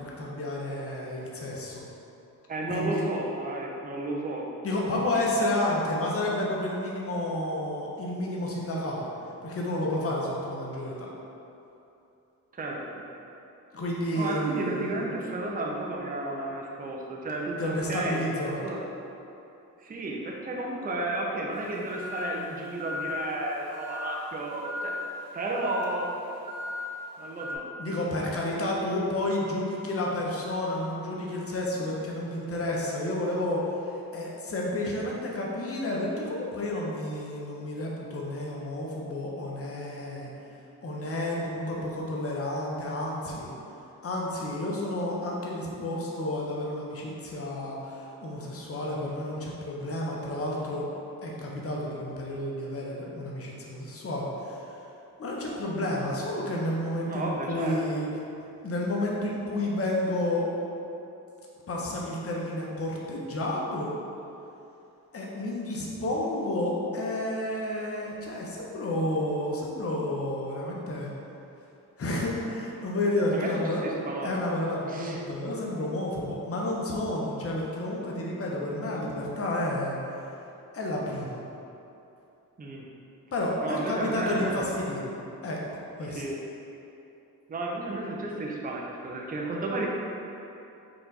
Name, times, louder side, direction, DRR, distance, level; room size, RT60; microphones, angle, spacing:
voice 1, 0.0-1.8 2.7-3.0 4.6-9.1 9.4-11.1 13.7-15.1 17.6-18.6 27.8-33.6 34.1-40.3 40.8-43.5 44.0-50.9 51.2-54.7 55.2-58.1 58.6-60.4 61.7-63.9 65.1-71.1 72.0-73.9 74.2-80.0 80.7-81.4 83.3-85.6 86.0-86.2, left 1 dB, 40° left, -3 dB, 0.9 m, -31 dB
voice 2, 2.5-4.5 12.5-13.0 14.1-18.3 18.6-18.8 19.8-24.9 25.3-26.1 27.2-27.7 57.1-57.8 73.3-74.4 74.8-75.2 82.6-82.9 83.6-84.7 86.0-86.4 87.5-89.9, right 2 dB, 25° right, -1 dB, 0.6 m, -32 dB
sound 1, 21.5-27.6, left 3 dB, 80° right, 0.6 m, -38 dB
4.7 x 2.4 x 4.0 m, 2.8 s
cardioid pair, 85°, 36 cm